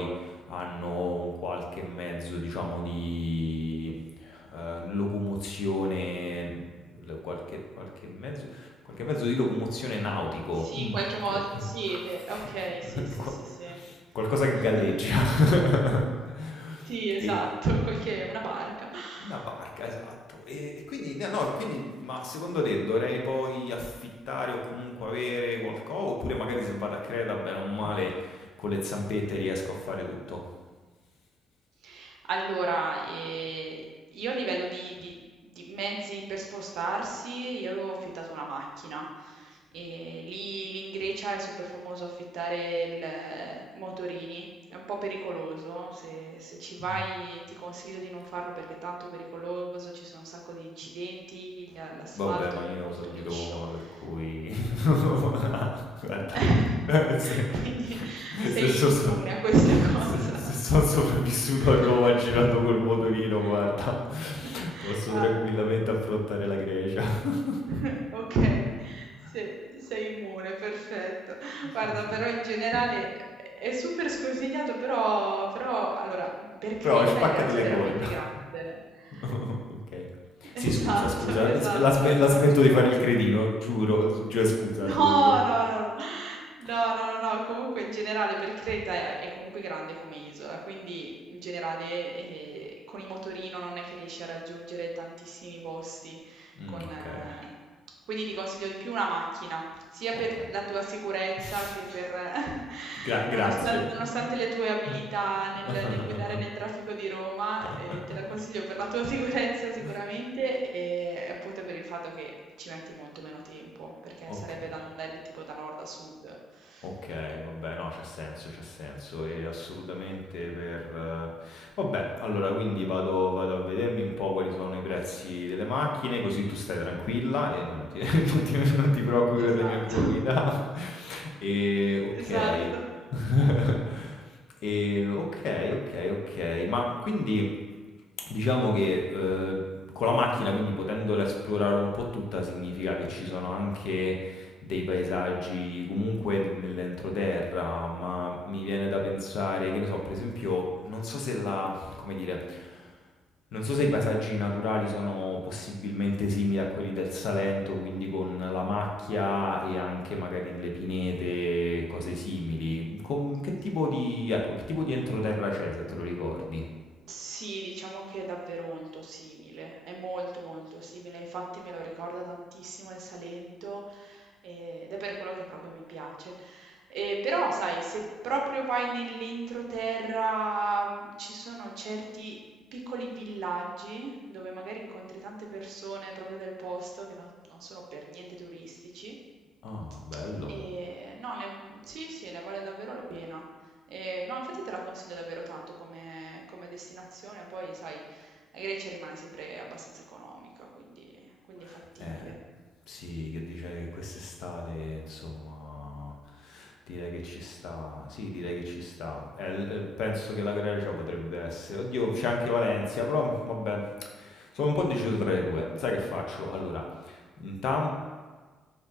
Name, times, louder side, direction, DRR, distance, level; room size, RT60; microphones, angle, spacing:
voice 1, 0.0-11.0 11.3-11.4 11.9-12.0 12.3-12.5 13.0-13.3 13.6-16.9 17.2-17.4 19.2-30.4 52.0-56.4 56.9-57.4 57.9-58.0 58.3-59.1 60.5-67.6 69.2-69.4 76.8-78.1 79.1-80.1 80.4-81.0 81.2-85.4 96.6-97.3 101.4-101.7 103.0-103.8 104.9-105.0 105.7-106.4 107.9-108.0 109.8-110.0 114.3-114.4 116.8-132.7 133.1-134.2 134.6-137.5 138.2-152.9 153.5-166.7 189.6-190.6 201.6-202.3 202.9-213.8 214.1-217.9, left 2 dB, 80° left, 1 dB, 0.5 m, -29 dB
voice 2, 10.6-13.0 13.6-13.8 14.7-14.9 15.2-15.4 16.8-19.5 31.8-33.8 34.1-54.1 54.4-54.8 56.0-56.8 57.2-60.5 61.6-61.7 62.4-62.5 63.4-63.5 64.4-65.5 67.7-73.1 73.6-78.3 78.5-79.3 80.5-82.4 84.8-97.5 98.1-99.6 99.9-112.3 112.6-116.9 129.4-130.2 132.1-132.8 167.1-182.4 182.7-189.2 190.5-193.4 193.9-202.4, right 3 dB, 80° right, 1 dB, 0.6 m, -33 dB
4.4 x 2.6 x 2.5 m, 1.4 s
cardioid pair, 90°, 0 cm